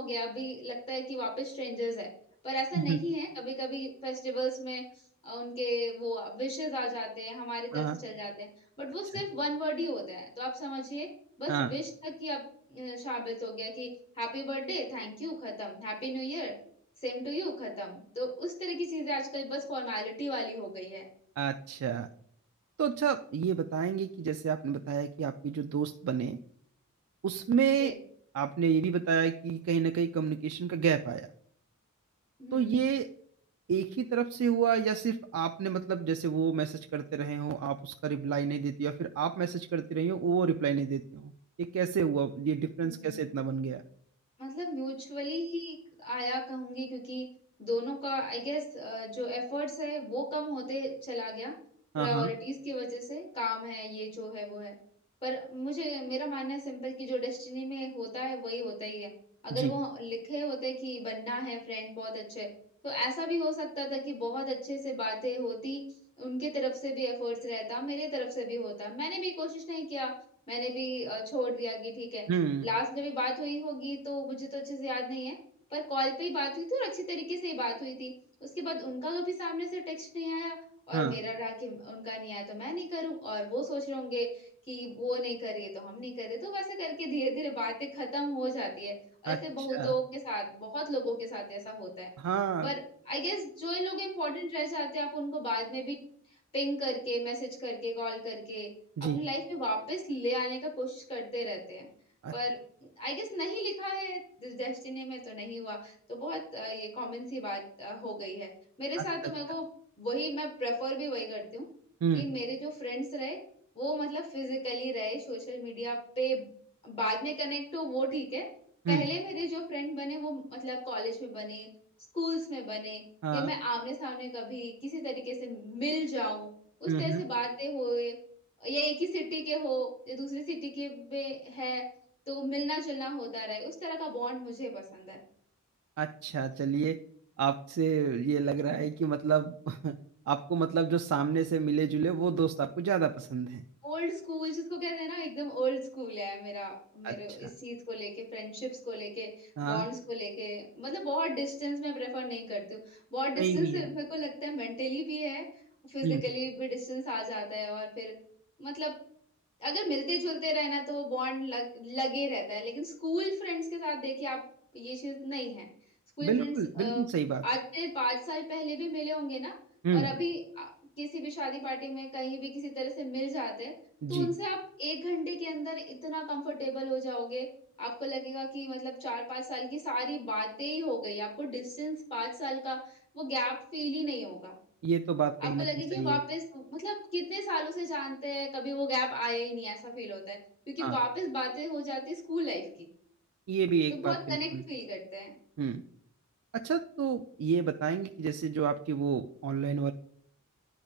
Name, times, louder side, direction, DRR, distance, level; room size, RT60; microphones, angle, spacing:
voice 1, 0.0-2.1 2.4-4.8 5.2-8.5 8.8-11.1 11.4-12.4 12.7-13.9 14.1-16.5 17.0-21.0 27.7-27.9 32.4-32.7 42.8-43.3 44.4-47.3 47.6-51.5 51.9-54.7 55.2-59.1 59.4-62.5 62.8-65.8 66.2-70.1 70.5-72.2 72.6-75.4 75.7-78.1 78.4-80.6 80.9-88.9 89.2-92.1 92.6-96.0 96.5-98.7 99.0-101.9 102.3-108.5 108.8-109.7 110.0-111.6 112.1-113.4 113.7-116.4 116.8-118.5 118.9-121.7 122.1-123.0 123.3-126.5 126.8-128.1 128.6-131.8 132.3-135.2 143.8-155.6 155.9-158.1 158.6-158.9 159.6-164.4 164.7-165.7 166.2-167.0 167.4-169.5 169.9-170.7 171.0-173.7 174.1-177.5 177.8-184.6 185.4-190.4 190.7-192.9 193.9-195.3, equal, 25° left, 0 dB, 1.3 m, -35 dB
voice 2, 21.4-22.1 22.8-26.4 27.2-27.9 28.3-31.3 32.5-33.1 33.7-41.3 41.6-43.8 51.9-52.3 59.5-59.7 72.3-72.7 80.9-81.1 89.3-89.9 92.2-92.7 99.0-99.2 102.2-102.3 109.0-109.3 112.0-112.3 118.9-119.1 123.2-123.5 126.9-127.2 136.0-137.0 137.4-140.0 140.3-143.6 147.0-147.5 149.6-149.9 153.4-153.9 156.0-156.2 166.2-167.4 169.8-170.1 174.0-174.3 184.8-185.7 185.9-186.2 190.8-191.0 193.5-194.6 195.6-195.8 196.5-199.9, right 7 dB, 75° right, 7 dB, 0.3 m, -29 dB
10.5 x 5.0 x 2.3 m, 0.62 s
head